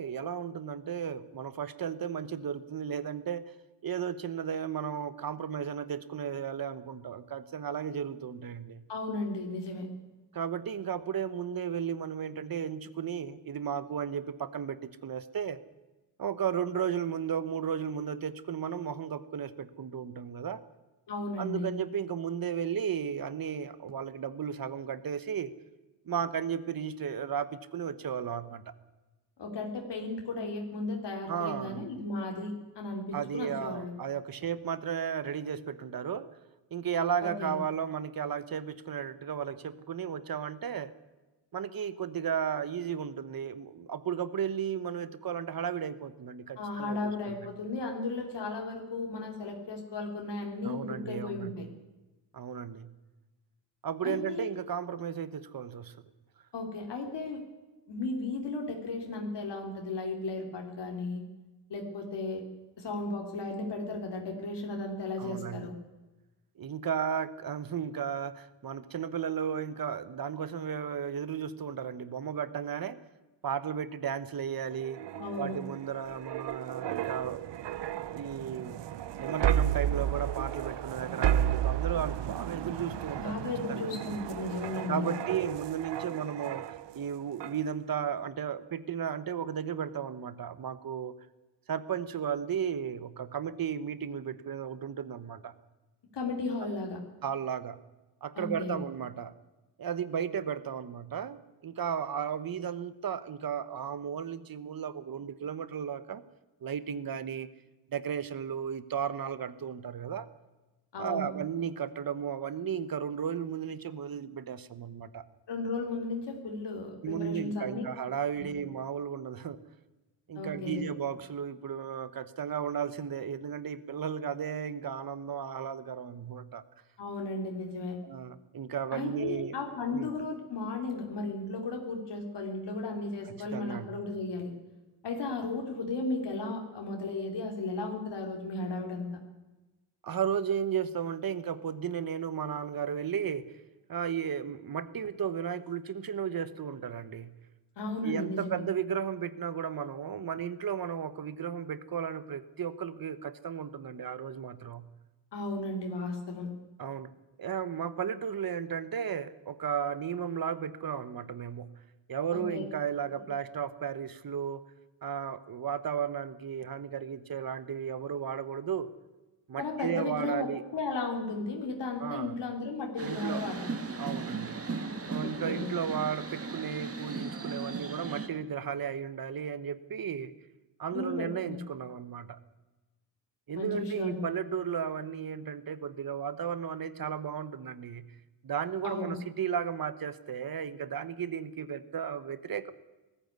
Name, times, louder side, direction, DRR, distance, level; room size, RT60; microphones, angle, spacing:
voice 1, 0.0-3.5 3.8-8.8 10.3-15.6 16.2-20.6 21.4-25.5 26.0-28.7 31.3-31.9 33.1-36.3 36.7-40.9 41.5-47.4 50.6-51.7 52.3-52.9 53.8-56.0 65.2-65.7 66.6-73.0 73.4-75.0 75.4-77.7 78.1-78.8 79.2-83.4 83.7-83.9 84.9-91.1 91.7-95.5 96.6-96.7 97.2-97.8 98.2-99.3 99.8-106.2 106.6-107.5 107.9-110.3 111.0-115.3 117.0-119.6 120.3-126.6 128.0-129.6 129.9-130.1 133.3-134.0 140.0-143.4 143.9-147.3 148.0-154.9 156.8-157.1 157.4-161.7 162.1-164.6 165.0-168.9 169.5-170.6 172.0-172.3 173.0-173.4 174.0-174.5 175.1-180.3 180.8-182.4 183.5-188.1 188.4-192.7, right 8 dB, 55° right, 15 dB, 1.2 m, -34 dB
voice 2, 8.9-9.9 21.1-21.8 29.4-33.9 37.2-37.5 46.5-51.7 54.0-54.5 56.5-57.4 57.9-61.2 61.7-62.4 62.8-65.7 75.2-75.6 83.2-85.2 96.1-97.0 98.4-98.8 110.9-111.3 115.5-117.8 118.4-118.5 120.3-120.8 127.0-128.0 128.9-134.5 135.0-139.1 147.8-148.6 155.3-156.5 162.3-162.6 163.1-163.2 169.6-173.6 175.2-175.7 180.9-181.6 183.5-184.4 188.8-189.2, left 3 dB, 80° left, 2 dB, 3.5 m, -35 dB
sound 1, 74.7-87.0 87.4-87.6, right 11 dB, 80° right, 0.8 m, -33 dB
sound 2, 173.0-178.3, right 4 dB, 35° right, 1.8 m, -37 dB
19.5 x 14.5 x 9.6 m, 1.1 s
wide cardioid pair, 175°, 41 cm